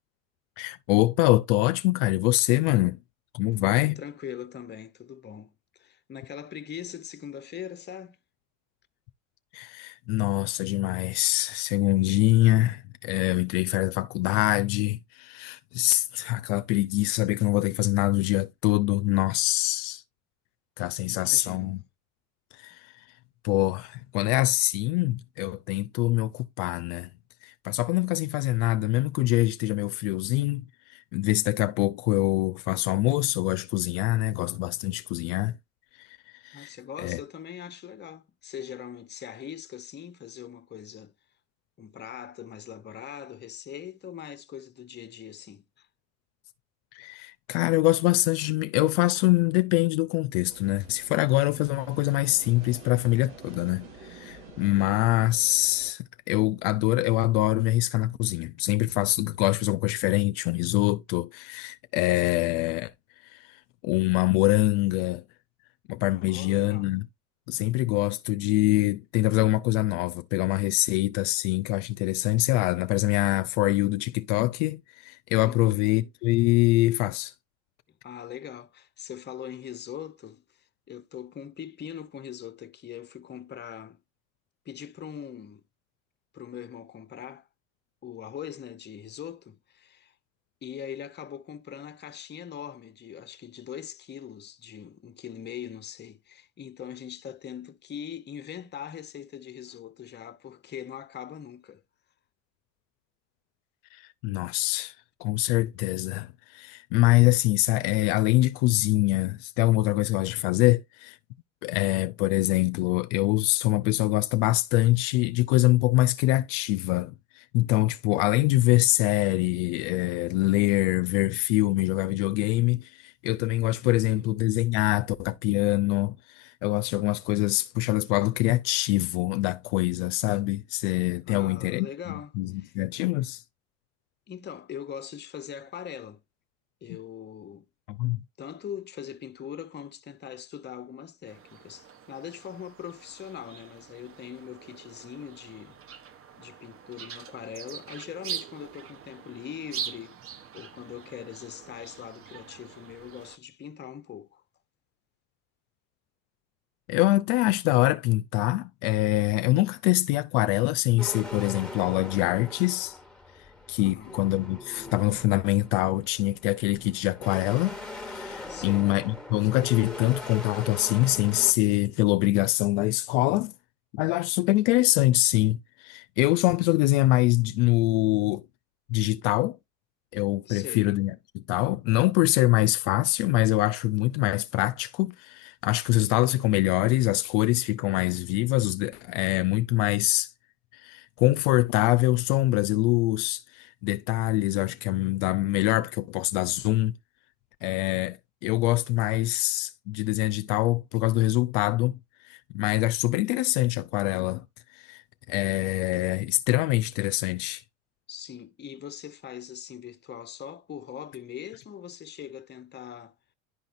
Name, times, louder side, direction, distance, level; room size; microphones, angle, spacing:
voice 1, 0.6-3.0 3.3-4.0 9.5-20.0 20.8-21.8 22.6-22.8 23.4-27.1 27.4-30.6 30.9-35.6 36.4-36.7 37.0-37.2 46.9-62.9 63.3-63.4 63.8-65.2 65.9-67.0 67.5-77.3 104.2-104.9 105.2-111.2 111.6-133.4 137.9-138.2 156.9-163.0 163.7-173.5 173.9-178.4 178.9-179.6 180.1-190.3 190.7-196.9 197.6-198.2 198.4-202.0 202.3-204.5 204.8-205.0 205.3-207.6, left 18 dB, 70° left, 0.6 m, -24 dB
voice 2, 3.7-8.2 21.0-21.8 36.5-41.1 41.8-45.9 66.2-67.0 75.5-75.8 78.0-84.0 84.7-85.6 86.3-87.5 88.0-90.1 90.6-101.8 123.9-124.3 131.3-132.7 133.0-133.1 134.3-136.2 136.8-137.7 138.4-145.8 146.4-154.4 163.8-164.1 168.5-168.9 180.5-180.9 208.1-213.1, left 9 dB, 25° left, 0.8 m, -41 dB
sound 1, 50.4-55.9, right 4 dB, 85° right, 4.7 m, -48 dB
sound 2, 141.3-153.4, right 8 dB, 35° right, 0.8 m, -43 dB
sound 3, 161.0-171.5, left 2 dB, ahead, 1.4 m, -41 dB
11.0 x 4.0 x 2.6 m
supercardioid pair, 95°, 38 cm